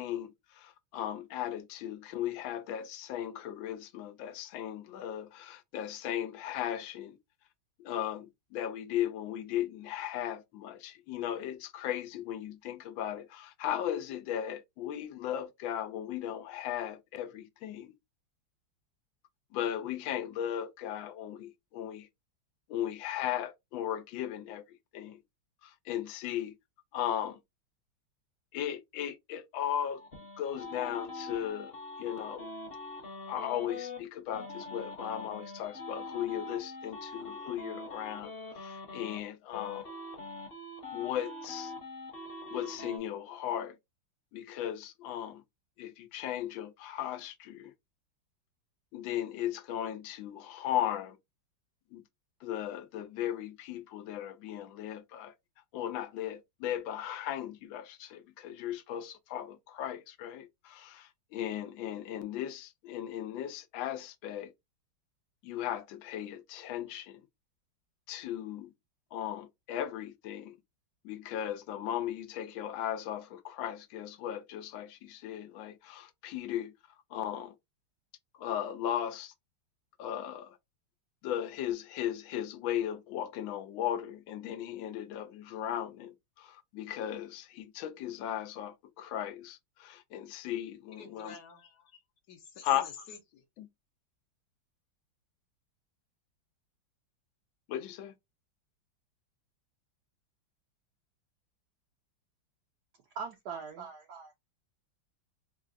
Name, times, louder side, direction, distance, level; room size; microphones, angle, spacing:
voice 1, 0.0-7.2 7.8-17.9 19.5-22.1 22.7-24.6 24.9-25.2 25.6-26.6 26.9-27.4 28.5-30.0 30.4-31.7 32.0-32.5 33.3-39.9 40.9-41.7 42.5-43.8 44.3-45.4 45.8-47.7 48.9-51.2 51.9-52.0 52.4-55.3 55.7-64.5 65.4-67.2 68.1-68.7 69.1-70.6 71.0-76.7 77.1-77.6 78.4-79.3 80.0-80.6 81.2-91.3 92.6-92.9 93.6-93.7 97.7-98.1, left 11 dB, 90° left, 1.4 m, -37 dB
sound 1, 29.6-34.0 34.3-39.2 39.5-43.0, left 3 dB, 40° left, 0.9 m, -43 dB
voice 2, 91.0-92.0 92.3-93.4, left 5 dB, 70° left, 1.0 m, -48 dB
voice 3, 103.1-104.3, right 5 dB, 70° right, 1.1 m, -41 dB
3.7 x 2.2 x 2.4 m
omnidirectional pair, 2.1 m